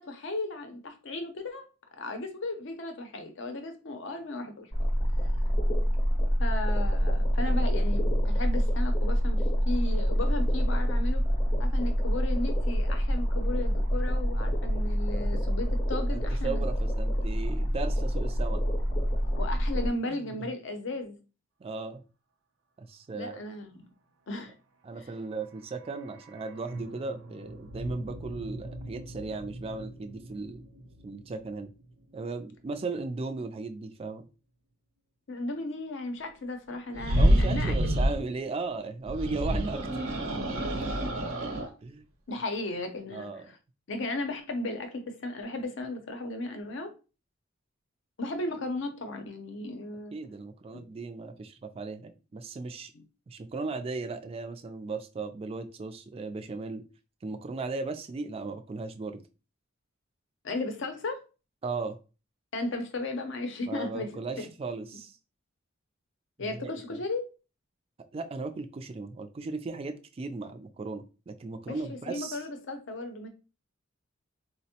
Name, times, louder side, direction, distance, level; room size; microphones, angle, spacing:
voice 1, 0.0-1.7 2.0-4.7 6.4-11.2 11.6-16.6 19.3-21.2 23.1-23.9 24.3-24.5 25.0-25.1 35.3-38.0 40.4-41.0 42.3-43.6 43.9-46.9 48.2-50.1 52.9-53.0 60.4-61.2 62.5-64.5 66.4-67.2 71.7-73.3, left 2 dB, 65° left, 0.6 m, -35 dB
sound 1, 4.7-19.9, equal, 35° left, 0.7 m, -26 dB
voice 2, 16.1-18.6 20.4-20.5 21.6-22.0 22.8-23.4 24.8-30.6 31.0-31.7 32.1-34.3 37.1-40.3 41.8-42.1 43.1-43.5 50.1-52.9 53.3-56.8 57.2-59.2 61.6-62.0 63.7-65.1 66.4-67.0 68.1-72.4, right 3 dB, 30° right, 0.3 m, -36 dB
sound 2, 25.0-33.2 33.4-33.5, right 1 dB, 70° right, 0.6 m, -44 dB
sound 3, 36.9-38.2 39.1-41.7, equal, 90° right, 0.8 m, -26 dB
4.2 x 2.0 x 2.8 m
head